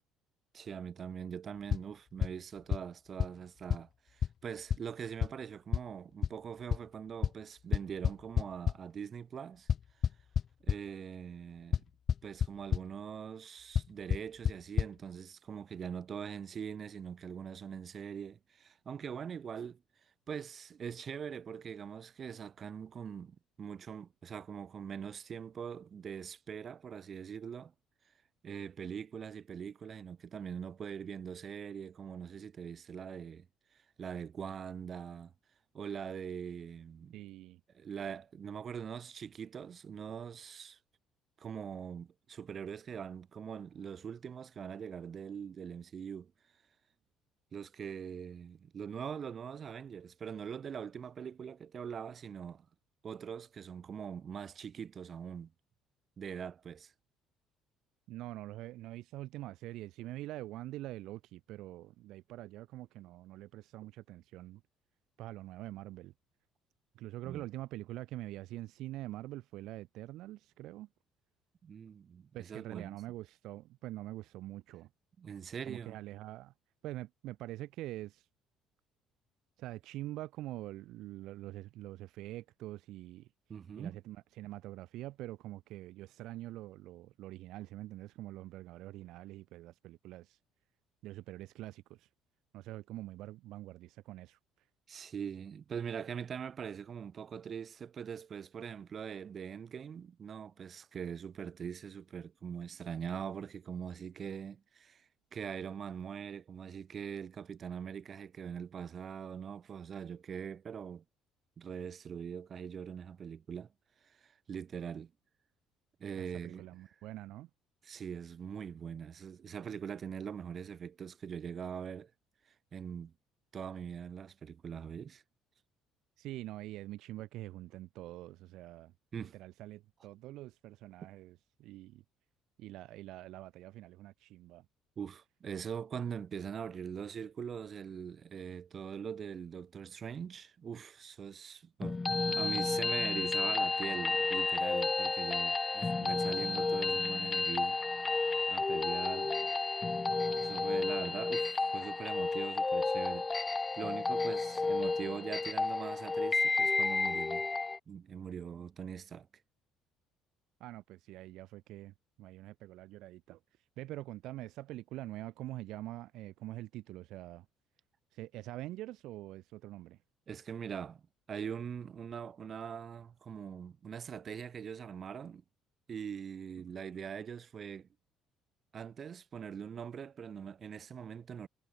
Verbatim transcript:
Sí, a mí también, yo también, uf, me he visto todas, todas hasta, pues lo que sí me pareció como un poco feo fue cuando pues vendieron como a, a Disney Plus, eh, pues como algunos derechos y así, entonces como que ya no todo es en cine, sino que algunas son en serie, aunque bueno, igual, pues es chévere porque digamos que sacan con mucho, o sea, como con menos tiempo de espera, por así decirlo eh, películas y películas, sino que también uno puede ir viendo series, como no sé si te viste la de la de Wanda o la de Y la no me acuerdo, unos chiquitos, unos como superhéroes que van como los últimos que van a llegar del, del M C U. Los que, los nuevos, los nuevos Avengers, pero no los de la última película que te hablaba, sino otros que son como más chiquitos aún, de edad, pues. no, no, los he- no he visto las últimas series. Sí me vi la de Wanda y la de Loki, pero de ahí para allá como que no, no le he prestado mucha atención pues, a lo nuevo de Marvel. Incluso creo que la Mm. última película que me vi así en cine de Marvel fue la de Eternals, creo. Mm, Pues esa que en es realidad buena. no me gustó, pues no me gustó mucho. ¿En Como que serio? aleja, pues me, me parece que es, o sea, de chimba como lo- los, e- los efectos y, y la Ujú. cinema- cinematografía, pero como que yo extraño lo, lo, lo original, ¿sí me entiendes? Como los envergadores originales y pues las películas de los superiores clásicos. No sé, soy como muy var- vanguardista con eso. Sí, pues mira que a mí también me parece como un poco triste, pues después, por ejemplo, de, de Endgame, no, pues quedé súper triste, súper como extrañado, porque como así que, que Iron Man muere, como así que el Capitán América se quedó en el pasado, no, pues o sea, yo quedé, pero re destruido, casi lloro en esa película, literal. Esta Eh, película es muy buena, ¿no? Sí, es muy buena. Esa, esa película tiene los mejores efectos que yo he llegado a ver en toda mi vida en las películas, ¿veis? Sí, no, y es muy chimba que se junten todos, o sea, Mm, literal sale todos los personajes y, y la, y la, la batalla final es una chimba. uf, eso cuando empiezan a abrir los círculos, el, eh, todo lo del Doctor Strange, uf, eso es, oh, a mí se me erizaba la piel, literal, porque yo, uf, ver saliendo todos esos manes allí a pelear. Eso fue, la verdad, uf, fue súper emotivo, súper chévere. Lo único, pues, emotivo ya tirando más a triste, pues cuando murió, eh, murió Tony Stark. Ah, no, pues sí, ahí ya fue que ahí uno se pegó la lloradita. Ve, pero contame, esta película nueva, ¿cómo se llama? Eh, ¿cómo es el título? O sea, ¿se- ¿es Avengers o es otro nombre? Es que mira, hay un, una, una, como una estrategia que ellos armaron y la idea de ellos fue antes ponerle un nombre, pero no me- en este momento no.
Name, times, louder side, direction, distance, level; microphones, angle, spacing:
voice 1, 0.5-9.7 10.6-11.8 12.2-19.8 20.3-27.7 28.4-33.5 34.0-35.3 35.7-37.1 37.7-40.8 41.4-46.3 47.5-52.7 53.0-55.5 56.2-56.9 67.3-67.4 71.6-73.0 75.2-76.0 83.5-84.0 94.9-111.0 111.6-113.7 114.0-115.1 116.0-116.7 117.8-122.1 122.7-123.1 123.5-125.2 129.1-129.3 135.0-142.0 142.3-147.8 148.5-149.5 150.4-153.3 153.7-157.5 157.9-159.3 170.3-171.0 171.3-175.4 175.9-177.9 178.7-181.5, right 7 dB, 40° right, 4.6 m, -42 dB
sound 1, 1.7-1.8 2.2-2.3 2.7-2.8 3.2-3.3 3.7-3.8 4.2-4.3 4.7-4.8 5.2-5.3 5.7-5.8 6.2-6.3 6.7-6.8 7.2-7.3 7.7-8.7 9.7-10.8 11.7-11.8 12.1-12.5 12.7-12.8 13.8-13.9 14.1-14.2 14.5-14.6 14.8-14.9, left 8 dB, 40° left, 0.5 m, -27 dB
voice 2, 37.1-37.6 58.1-64.6 65.2-66.1 66.9-70.9 72.3-74.9 75.7-76.5 76.8-78.3 79.6-83.3 83.8-90.4 91.0-92.1 92.5-94.7 116.2-117.5 126.2-128.9 129.2-132.0 132.6-134.6 160.6-167.5 168.1-170.0, right 16 dB, 75° right, 1.2 m, -45 dB
sound 2, 141.8-157.8, left 3 dB, 20° left, 1.2 m, -32 dB
cardioid pair, 120°, 0 cm